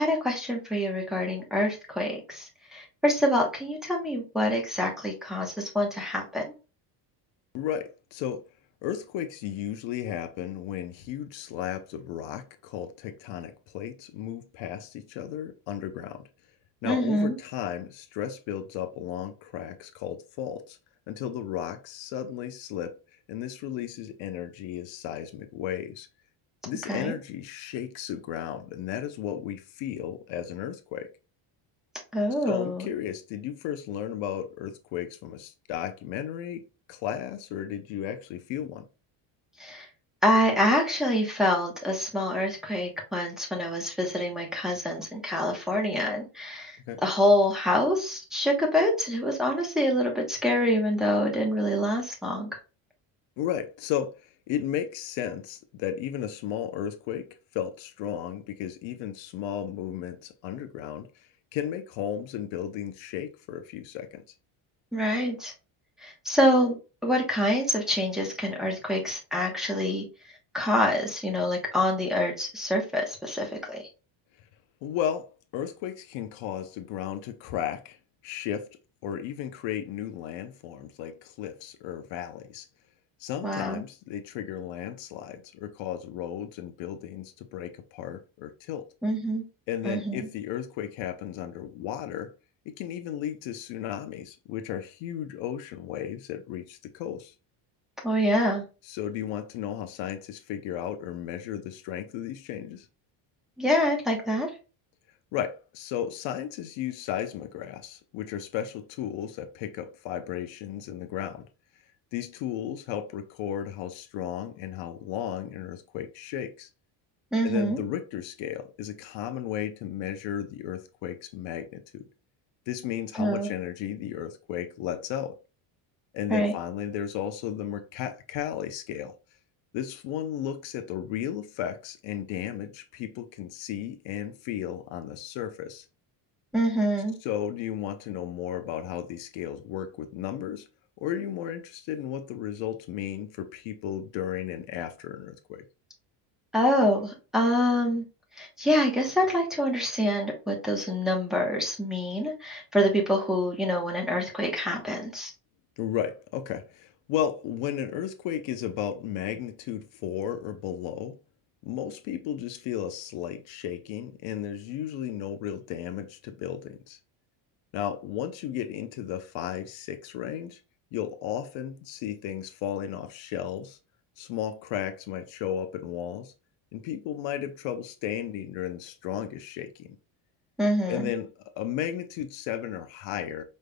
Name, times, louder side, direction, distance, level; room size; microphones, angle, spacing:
voice 1, 0.0-6.5 16.8-17.4 26.9-27.1 32.1-32.9 39.6-39.9 40.2-46.8 47.0-52.5 64.9-65.5 66.0-66.8 67.0-70.0 70.5-73.8 83.4-83.8 89.0-89.4 89.8-90.3 98.0-98.6 103.6-104.5 117.3-117.8 123.1-123.5 126.3-126.5 136.5-137.1 146.5-148.0 148.4-155.3 180.6-181.0, equal, ahead, 1.0 m, -26 dB
voice 2, 7.5-8.4 8.8-16.3 16.8-20.8 21.1-23.0 23.3-26.1 26.6-31.1 32.5-36.6 36.9-38.9 46.9-47.0 53.4-64.2 74.8-78.0 78.2-78.7 79.0-82.7 83.2-88.9 89.7-92.3 92.7-97.3 98.8-102.9 105.3-111.5 112.1-116.7 117.4-122.0 122.7-125.4 126.1-129.1 129.7-135.8 137.2-140.7 141.0-145.7 155.8-161.2 161.6-167.0 167.7-170.6 170.9-173.8 174.2-176.3 176.7-180.0 180.9-183.4, left 10 dB, 65° left, 0.7 m, -34 dB
5.3 x 3.3 x 2.2 m
cardioid pair, 145°, 48 cm